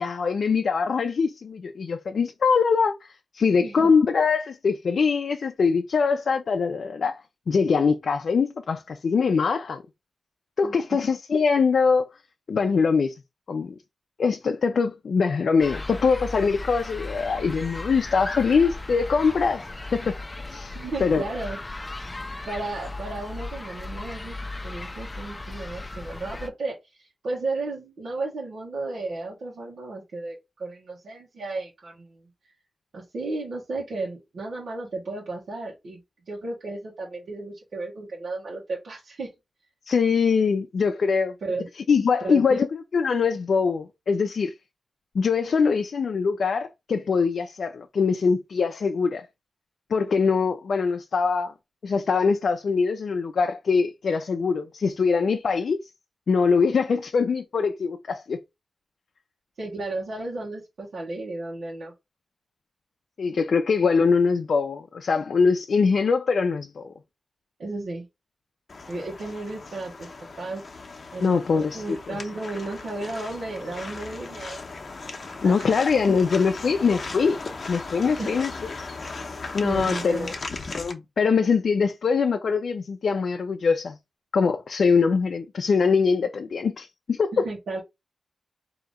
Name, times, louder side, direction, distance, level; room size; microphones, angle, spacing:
voice 1, 0.0-3.0 3.3-7.2 7.5-9.8 10.6-12.0 12.5-13.1 13.5-13.7 14.2-19.6 19.9-20.1 20.5-20.7 21.0-21.2 39.9-41.3 41.9-44.5 45.1-49.2 49.9-51.5 51.8-55.8 56.3-58.4 63.2-66.9 71.2-72.2 75.4-77.4 77.7-78.5 79.5-80.3 80.7-84.0 84.3-87.4, left 5 dB, 70° left, 0.5 m, -23 dB
voice 2, 3.6-3.9 10.6-11.0 20.7-21.6 22.5-24.3 24.6-32.2 32.9-36.0 36.3-39.3 41.4-41.7 42.2-42.6 59.6-61.9 67.6-68.0 68.9-70.1 70.4-70.6 71.1-75.7 78.2-78.3 79.6-80.4 87.3-87.8, right 2 dB, 85° right, 1.2 m, -34 dB
sound 1, 15.6-26.5, left 2 dB, 20° left, 0.5 m, -36 dB
sound 2, 68.7-80.9, left 3 dB, 50° left, 0.8 m, -37 dB
3.9 x 2.8 x 3.6 m
wide cardioid pair, 130°, 0 cm